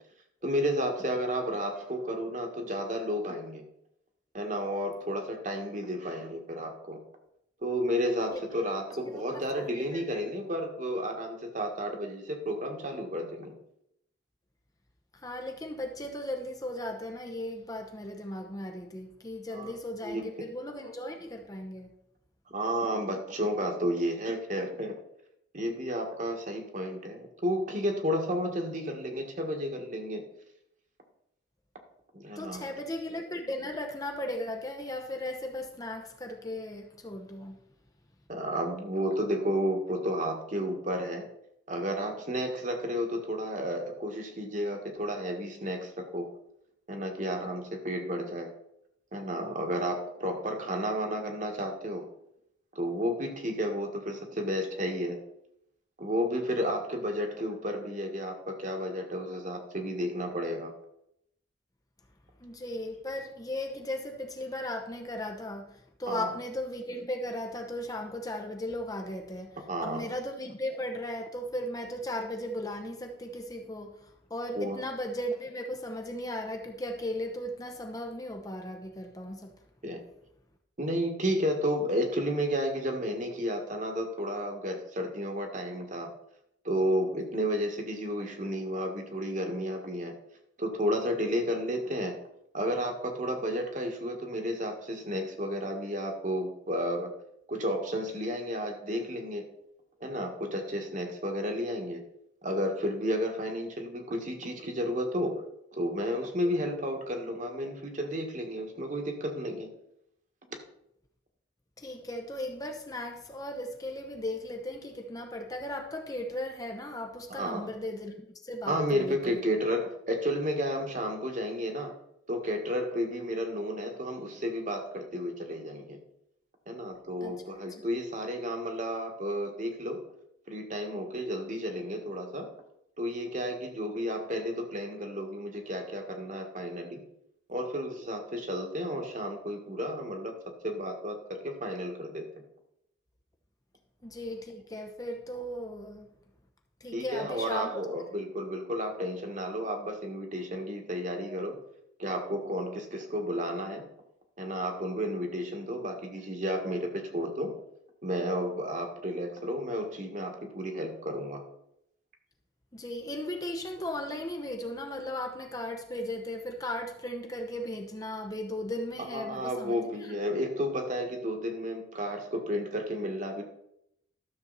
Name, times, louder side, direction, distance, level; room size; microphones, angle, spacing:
voice 1, 0.4-3.6 4.3-7.0 7.6-13.5 19.5-19.7 20.0-20.3 22.5-24.9 25.5-30.2 32.1-32.6 38.3-41.3 41.7-46.3 46.9-48.5 49.1-52.0 52.7-55.2 56.0-60.7 66.1-66.3 69.7-70.0 74.5-74.8 79.8-80.0 80.8-86.1 86.6-90.1 90.6-92.2 92.5-97.1 97.5-99.5 100.0-102.0 102.4-105.4 105.7-109.7 117.4-117.7 118.7-121.9 122.3-126.0 126.7-130.0 130.5-132.5 133.0-137.0 137.5-140.3 140.6-142.3 146.9-151.6 152.0-153.9 154.4-157.5 158.0-161.4 169.1-173.4, equal, 40° right, 1.6 m, -32 dB
voice 2, 9.0-10.2 15.1-21.9 32.4-37.6 62.4-79.5 111.8-119.4 127.2-127.3 144.0-146.1 146.8-147.8 162.7-170.2, left 1 dB, 20° left, 0.8 m, -37 dB
13.0 x 6.9 x 4.1 m
head